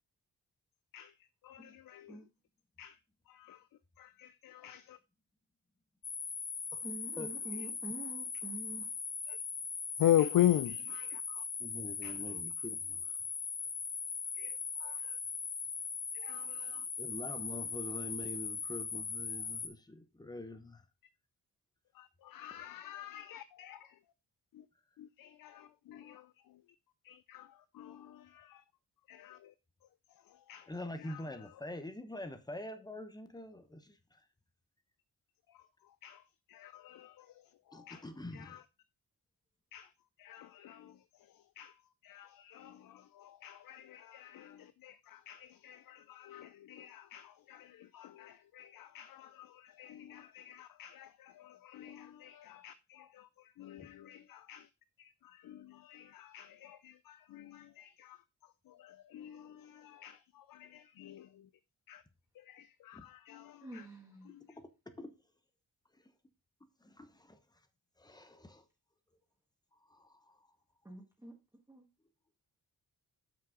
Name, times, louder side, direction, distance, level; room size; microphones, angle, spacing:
voice 1, 1.4-2.2 2.8-3.0 3.3-3.6 4.0-5.0 7.5-7.6 9.3-9.4 10.0-11.4 12.0-12.4 14.3-15.2 16.1-16.9 21.9-24.0 24.5-24.6 25.0-26.6 27.0-28.6 29.1-29.5 30.3-30.7 31.0-31.5 35.5-36.2 36.5-38.0 38.3-38.6 39.7-39.9 40.2-54.7 55.0-61.5 61.9-62.0 62.4-63.9 64.2-64.6, left 12 dB, 65° left, 0.5 m, -41 dB
sound 1, 6.0-19.7, left 5 dB, 40° left, 1.1 m, -40 dB
voice 2, 6.8-8.9 63.6-64.3 70.8-71.3 71.7-71.8, right 2 dB, 10° right, 1.6 m, -46 dB
voice 3, 11.6-13.2 17.0-20.8 30.7-34.0 37.7-38.6 53.8-53.9 62.9-63.0 64.6-65.1 66.8-67.4 68.0-68.6 69.9-70.4, left 1 dB, 10° left, 0.9 m, -45 dB
7.3 x 6.3 x 3.8 m
wide cardioid pair, 145°, 36 cm